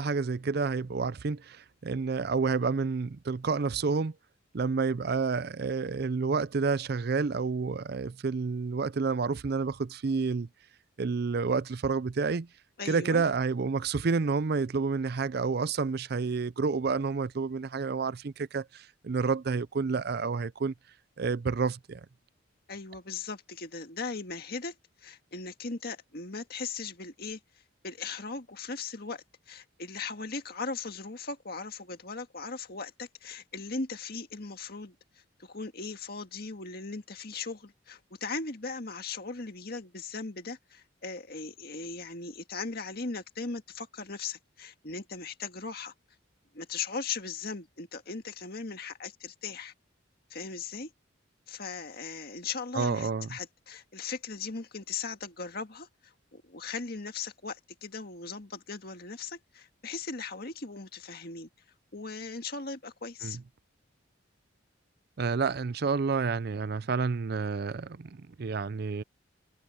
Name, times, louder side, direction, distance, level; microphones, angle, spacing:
voice 1, 0.0-4.2 4.5-10.5 11.0-12.5 12.9-20.7 21.2-22.1 52.7-53.4 63.2-63.4 65.2-69.0, right 4 dB, 55° right, 0.5 m, -29 dB
voice 2, 12.8-13.2 22.7-27.4 27.8-45.9 46.5-49.7 50.3-50.9 51.5-61.5 61.9-63.4, left 4 dB, 55° left, 1.9 m, -38 dB
head